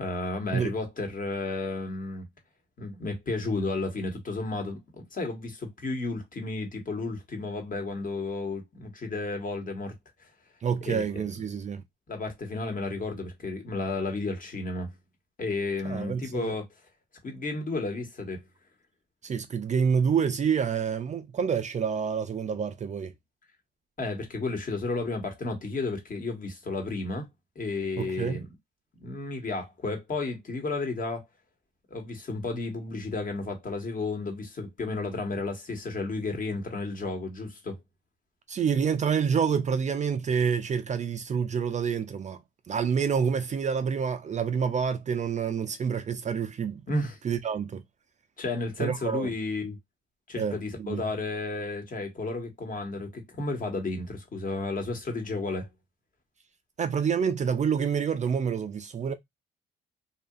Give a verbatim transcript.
Uh, vabbè, Harry Potter ehm, mi è piaciuto alla fine, tutto sommato. Sai che ho visto più gli ultimi, tipo l'ultimo, vabbè, quando uccide Voldemort. Ok, E sì, sì, sì. la parte finale me la ricordo perché me la, la vidi al cinema. E Ah, mm, penso... tipo Squid Game due l'hai vista te? Sì, Squid Game due, sì. eh, mo- Quando esce la, la seconda parte poi? Eh, perché quello è uscito solo la prima parte. No, ti chiedo perché io ho visto la prima Ok. e mi piacque. Poi ti dico la verità, ho visto un po' di pubblicità che hanno fatto alla seconda, ho visto che più o meno la trama era la stessa, cioè lui che rientra nel gioco, giusto? Sì, rientra nel gioco e praticamente cerca di distruggerlo da dentro, ma almeno come è finita la prima, la prima parte non, non sembra che sta riuscendo più di tanto. Cioè, nel Però, senso lui cerca eh, di sabotare, cioè, coloro che comandano. Che, come fa da dentro, scusa? La sua strategia qual è? eh, praticamente da quello che mi ricordo, mo me lo so visto pure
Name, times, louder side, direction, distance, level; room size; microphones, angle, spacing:
voice 1, 0.0-2.2 2.8-9.9 10.2-10.3 10.9-11.2 12.1-14.9 15.4-16.6 17.2-18.4 24.0-27.3 27.5-28.5 29.0-31.3 31.9-37.8 46.9-47.2 48.4-49.8 50.3-55.7, left 3 dB, 45° left, 1.2 m, -32 dB
voice 2, 10.6-11.8 15.8-16.5 19.2-23.1 28.0-28.4 38.5-42.4 42.7-46.8 47.2-47.8 48.8-49.3 50.4-51.0 56.8-59.1, right 6 dB, 35° right, 0.4 m, -28 dB
2.8 x 2.4 x 2.4 m
cardioid pair, 90°, 20 cm